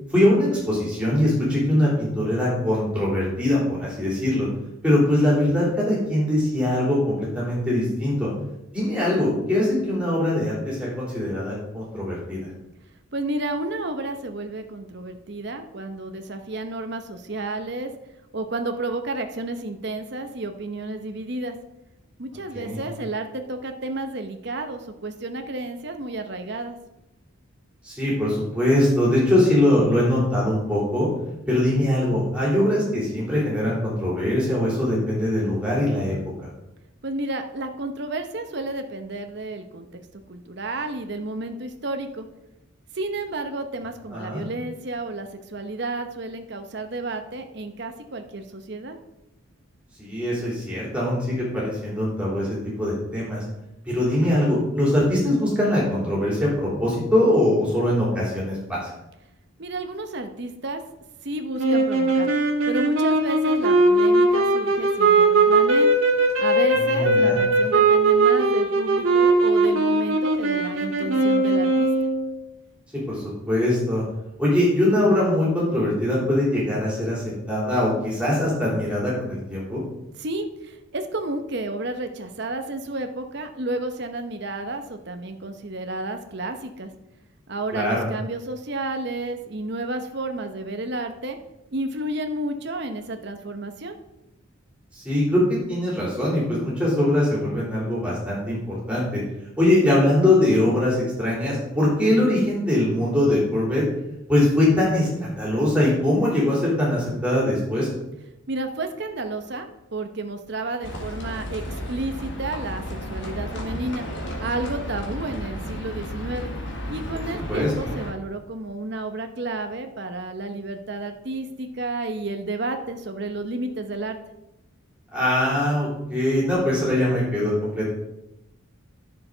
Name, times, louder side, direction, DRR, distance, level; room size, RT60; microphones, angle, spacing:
voice 1, 0.1-4.5 4.8-8.3 8.7-12.4 22.5-22.8 27.8-31.1 31.5-36.5 44.1-44.4 50.0-52.5 52.8-53.4 53.8-58.9 66.8-67.4 73.1-74.0 74.4-79.8 87.7-88.1 94.9-99.2 99.6-103.8 104.3-107.9 117.5-117.7 125.1-127.9, left 1 dB, 5° right, -7 dB, 3.3 m, -22 dB
voice 2, 13.1-17.9 18.3-21.5 22.2-26.8 37.0-40.0 40.3-42.3 42.9-49.0 59.6-60.8 61.2-62.3 62.7-65.9 66.4-71.9 80.2-86.9 87.5-91.4 91.7-94.0 108.5-112.8 113.1-114.0 114.4-116.5 116.9-124.2, right 2 dB, 55° right, 6 dB, 0.9 m, -31 dB
Sax Alto - C minor, 61.6-72.3, right 2 dB, 80° right, 1.9 m, -19 dB
Livestock farm animals working animals, 110.8-118.1, equal, 60° left, 1.7 m, -33 dB
11.0 x 6.7 x 3.9 m, 0.91 s
head